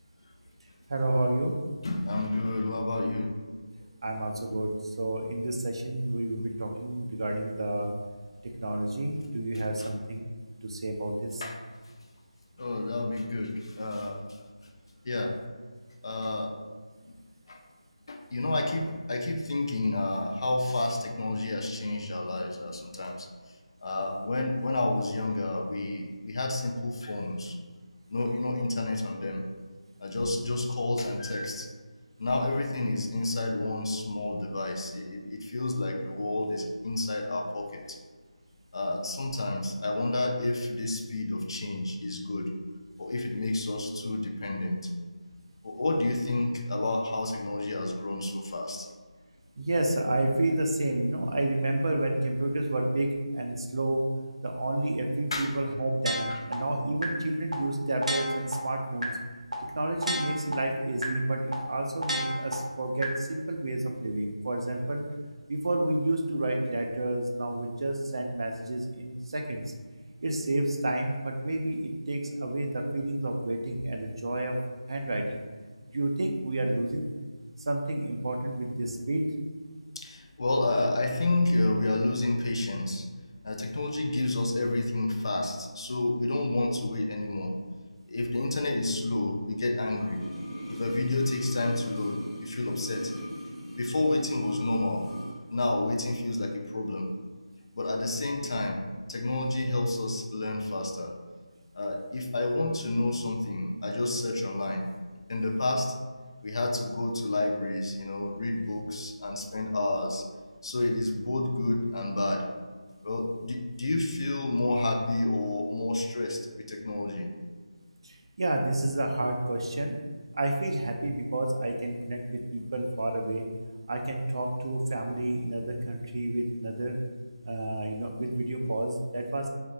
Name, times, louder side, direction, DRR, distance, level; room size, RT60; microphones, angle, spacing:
voice 1, 0.9-1.5 4.0-7.9 8.6-10.3 10.6-11.4 49.6-53.1 53.3-54.0 54.4-59.1 59.8-65.1 65.5-69.7 70.2-74.6 74.9-75.4 75.9-77.1 77.7-79.2 118.0-120.0 120.3-123.4 123.9-127.0 127.5-129.5, right 1 dB, 45° right, 2 dB, 0.3 m, -30 dB
voice 2, 1.8-3.4 9.8-9.9 11.4-11.6 11.9-12.0 12.6-14.2 15.0-15.4 16.0-16.5 17.1-17.2 17.5-17.6 18.1-23.3 23.8-27.6 28.1-29.4 30.0-31.7 32.2-38.0 38.7-42.5 43.0-44.9 45.6-48.9 55.3-55.5 56.3-56.4 80.0-83.1 83.4-87.6 88.1-90.2 90.7-93.1 93.7-95.1 95.5-97.1 97.7-101.1 101.7-104.9 105.3-105.9 106.4-110.2 110.6-112.5 113.0-117.3, left 2 dB, 45° left, 2 dB, 0.3 m, -30 dB
sound 1, 56.1-56.5 57.0-57.1 57.5-57.6 58.0-58.5 59.0-59.1 59.5-59.6 60.0-60.5 61.0-61.1 61.5-61.6 62.0-62.5 63.0-63.1, equal, 80° right, 0.6 m, -30 dB
sound 2, 89.9-95.4 95.6-95.7, equal, 10° right, 0.7 m, -39 dB
2.8 x 2.0 x 2.6 m, 1.4 s
figure-of-eight pair, 160°, 4 cm